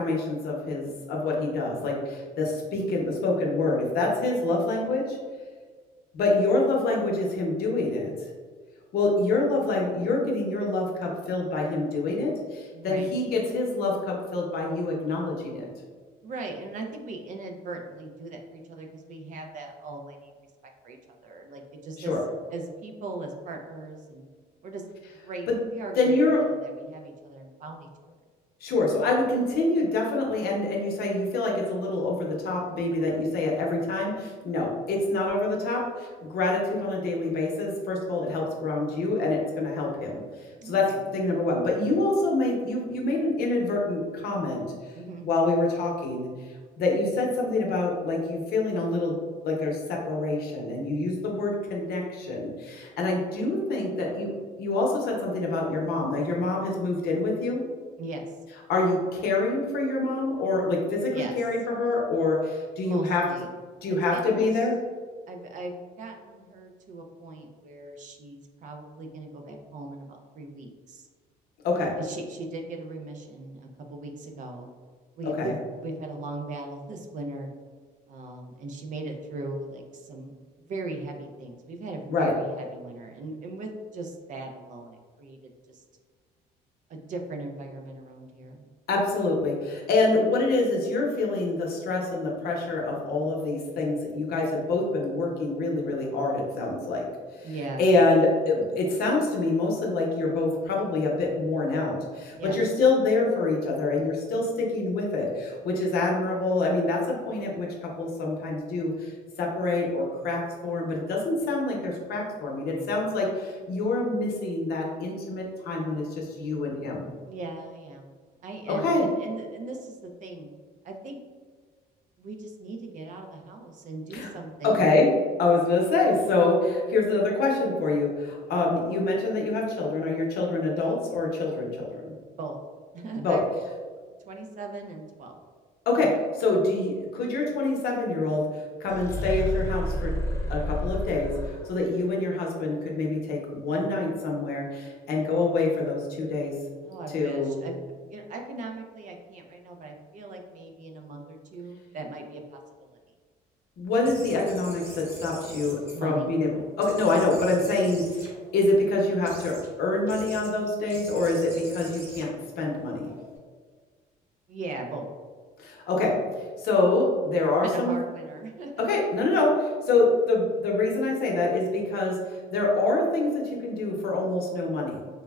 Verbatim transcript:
affirmations of his of what he does, like the speaking the spoken word, if that's his love language, but your love language is him doing it, well, your love language, you're getting your love cup filled by him doing it, then Right. he gets his love cup filled by you acknowledging it. Right, and I think we inadvertently do that for each other because we have that, "Oh, we need respect for each other." Like, it just as Sure. as people, as partners, and we're just great But we are then great you're people that we have each other and found each other. Sure, so I would continue definitely, and and you say you feel like it's a little over the top, maybe that you say it every time. No, it's not over the top. Gratitude on a daily basis, first of all, it helps ground you and it's gonna help him. So that's Okay. thing number one. But you also made you you made an inadvertent comment Mhm. while we were talking that you said something about like you feeling a little like there's separation and you used the word connection. And I do think that you you also said something about your mom. Like your mom has moved in with you? Yes. Are you caring for your mom or, like, physically caring Yes. for her, or do you have t Mostly. do you have to be Because there? I've I've gotten her to a point where she's probably gonna go back home in about three weeks. Okay. 'Cause she she did get a remission a couple weeks ago. We we've Okay. we've had a long battle this winter, um, and she made it through, like, some very heavy things. We've had a Right. very heavy winter, and and with just that alone, it created just a different environment around here. Absolutely. And what it is, is you're feeling the stress and the pressure of all of these things that you guys have both been working really, really hard, it sounds like. Yes. And it it sounds to me mostly like you're both probably a bit worn out, but you're Yes. still there for each other and you're still sticking with it, which is admirable. I mean, that's a point at which couples sometimes do separate or cracks form, but it doesn't sound like there's cracks forming. It sounds like you're missing that intimate time when it's just you and him. Yeah, I am. I am, Okay. and and th and this is the thing. I think we just need to get out of the house and do something. Okay, I was gonna say, so here's another question for you. Um, you mentioned that you have children. Are your children adults or children children? Both. They're Both. twenty-seven and twelve. Okay, so do you could your twenty-seven-year-old come and stay at your house for a couple of days so that you and your husband could maybe take one night somewhere and go away for those two days Oh, I wish. I to you know, economically, I can't right now, but I feel like maybe in a month or two, that might be a possibility. What is the economics that stops you from Money. being able Oh, no, I know, but I'm saying, is it because you have to earn money on those days, or is it because you can't spend money? Yeah, both. Okay, so there are Been a some hard winter. Okay, no, no, no. So the the reason I say that is because there are things that you can do for almost no money.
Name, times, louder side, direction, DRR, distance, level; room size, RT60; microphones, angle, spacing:
voice 1, 0.0-5.2 6.1-8.1 8.9-15.7 22.1-22.2 25.5-25.6 26.0-26.4 28.6-40.2 40.6-44.6 45.2-46.3 46.8-49.2 49.4-54.3 54.6-57.6 58.7-63.2 63.8-64.8 71.6-71.9 75.2-75.5 82.1-82.3 88.9-97.0 97.4-97.5 97.8-117.1 118.7-119.1 124.1-124.3 124.6-125.1 125.4-132.1 133.2-133.4 135.9-140.1 140.5-141.3 141.6-146.6 147.1-147.5 153.8-156.5 156.8-158.3 158.5-163.1 165.6-166.1 166.6-167.9 168.8-175.0, left 2 dB, 65° left, -1 dB, 0.7 m, -26 dB
voice 2, 12.7-13.1 16.2-20.3 20.8-22.2 22.5-24.3 24.6-24.8 25.1-27.9 40.6-41.0 44.9-45.3 58.0-58.3 61.1-61.4 62.8-63.5 63.9-64.7 65.3-71.1 72.0-74.7 75.2-75.5 75.8-77.5 78.1-80.3 80.6-85.8 86.9-88.7 97.4-97.9 102.3-102.6 117.3-118.1 118.4-120.5 120.8-121.2 122.2-124.8 132.4-132.6 132.9-133.5 134.2-135.4 146.8-152.9 155.9-156.3 164.5-165.1 167.6-169.1, right 2 dB, 50° right, 3 dB, 0.4 m, -39 dB
sound 1, 138.9-141.9, left 1 dB, 15° left, 0.4 m, -30 dB
sound 2, 154.0-156.5 156.8-158.8 159.2-159.7 160.1-160.5 160.9-163.4, right 1 dB, 15° right, 0.8 m, -44 dB
3.3 x 2.0 x 2.2 m, 1.5 s
cardioid pair, 110°, 17 cm